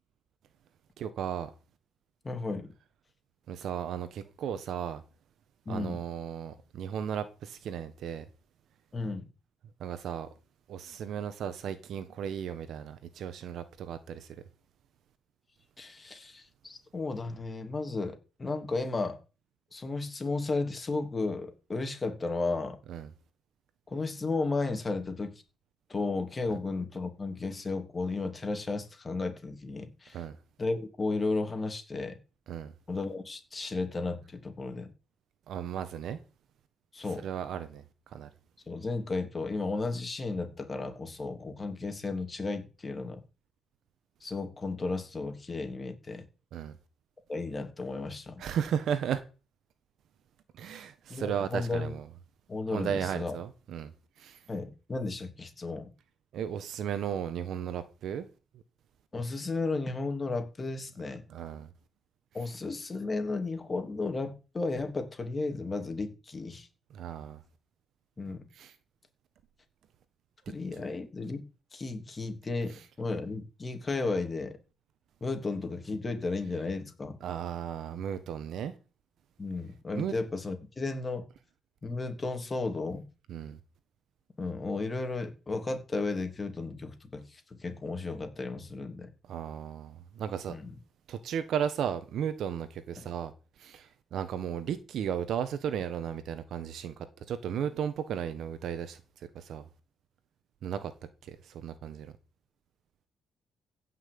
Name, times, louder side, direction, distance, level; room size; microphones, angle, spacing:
voice 1, 1.0-1.5 3.5-5.0 5.7-8.2 9.8-10.3 10.7-14.4 22.9-23.1 26.5-26.6 30.1-30.4 32.5-32.7 35.5-36.2 37.2-37.8 38.1-38.3 46.5-46.8 48.4-49.2 50.6-52.0 52.7-53.9 54.2-54.4 56.3-58.3 61.3-61.7 66.9-67.4 68.5-68.7 72.7-72.8 77.2-78.7 79.9-80.1 83.3-83.6 89.3-90.6 91.1-93.3 93.6-99.0 99.3-99.6 100.6-100.9 101.2-102.1, right 8 dB, 70° right, 1.4 m, -35 dB
voice 2, 2.2-2.7 5.6-6.0 8.9-9.3 15.8-19.2 19.7-22.8 23.9-25.4 25.9-30.2 30.6-32.2 32.9-34.9 36.9-37.3 38.7-43.2 44.2-46.2 47.3-48.4 51.1-51.9 52.5-53.4 54.5-55.9 59.1-61.3 62.3-66.7 68.2-68.5 70.5-71.4 71.7-74.6 75.2-77.2 79.4-81.3 81.8-83.0 84.4-89.1 90.5-90.7 93.0-93.1, left 3 dB, 30° left, 3.0 m, -34 dB
15.5 x 6.0 x 8.7 m
cardioid pair, 90°, 0 cm